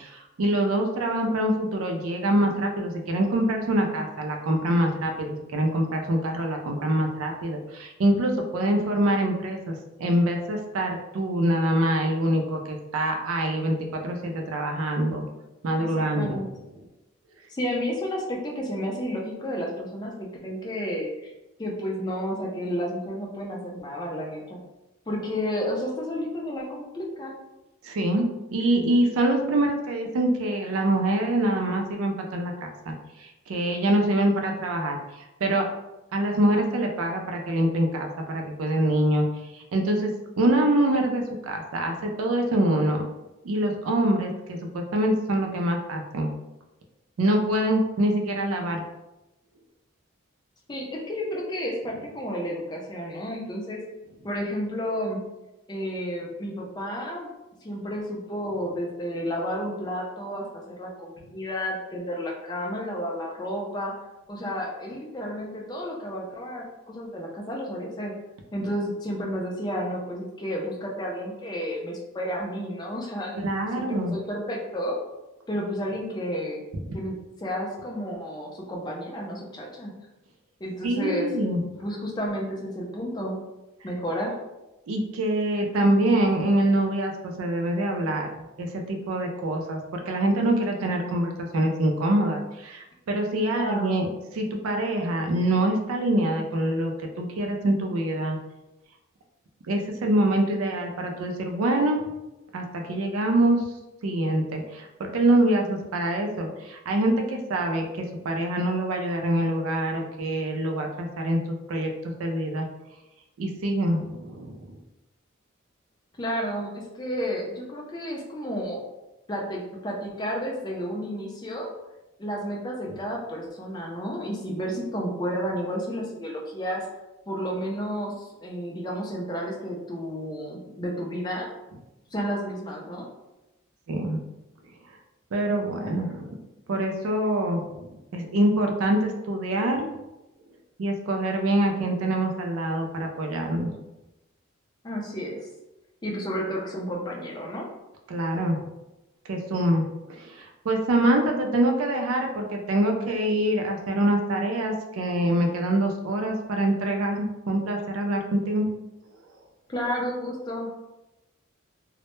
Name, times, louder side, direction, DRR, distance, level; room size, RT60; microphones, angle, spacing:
voice 1, 0.0-15.3 15.6-16.4 27.8-28.3 28.5-35.7 36.1-39.3 39.5-43.0 43.4-46.3 47.2-48.8 73.4-74.1 80.8-81.6 84.9-94.1 94.3-98.4 99.7-102.0 102.5-103.6 104.0-111.4 111.7-112.7 113.4-114.7 122.9-123.0 133.9-134.2 135.3-136.3 136.7-139.9 140.8-143.7 148.1-148.6 149.3-158.7, right 1 dB, 90° right, 3 dB, 0.4 m, -25 dB
voice 2, 15.8-16.5 17.5-21.3 21.6-24.6 25.1-27.3 50.7-53.8 54.2-55.2 55.7-57.3 57.6-63.9 64.3-68.1 68.5-73.4 73.9-75.0 75.5-76.6 76.9-79.9 80.6-81.3 81.8-83.4 83.8-84.3 93.5-94.0 116.2-118.8 119.3-121.7 122.2-126.8 127.3-131.5 132.1-133.1 144.8-145.5 146.0-147.7 159.7-160.7, equal, 20° left, -1 dB, 0.3 m, -31 dB
2.1 x 2.0 x 2.9 m, 0.99 s
head